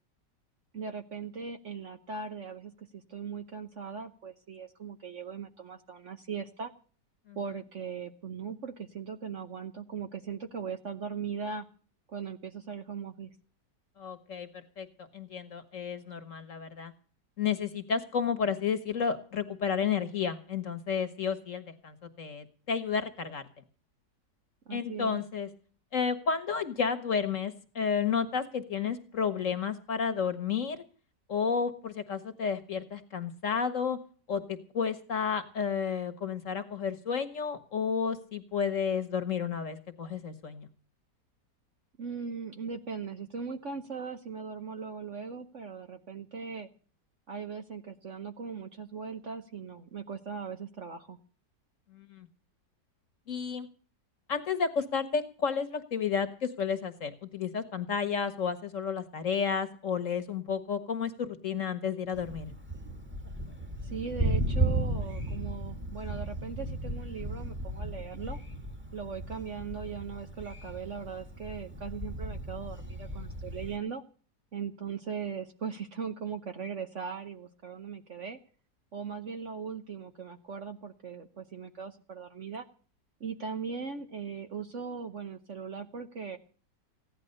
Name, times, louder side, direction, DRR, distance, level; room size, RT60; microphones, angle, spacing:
voice 1, 0.7-6.7 7.4-11.7 12.1-13.3 24.7-25.2 42.0-46.7 47.3-51.2 63.8-68.4 68.9-74.0 74.5-78.4 78.9-82.7 83.2-86.4, right 6 dB, 50° right, 8 dB, 1.1 m, -39 dB
voice 2, 14.0-14.9 15.1-16.9 17.4-23.4 24.7-25.5 25.9-30.8 31.3-34.0 34.3-40.7 51.9-52.3 53.3-53.7 54.3-62.5, left 6 dB, 50° left, 12 dB, 1.6 m, -31 dB
Thunder, 62.1-73.8, right 1 dB, 5° right, 1.7 m, -35 dB
16.0 x 11.0 x 6.6 m, 0.41 s
omnidirectional pair, 1.9 m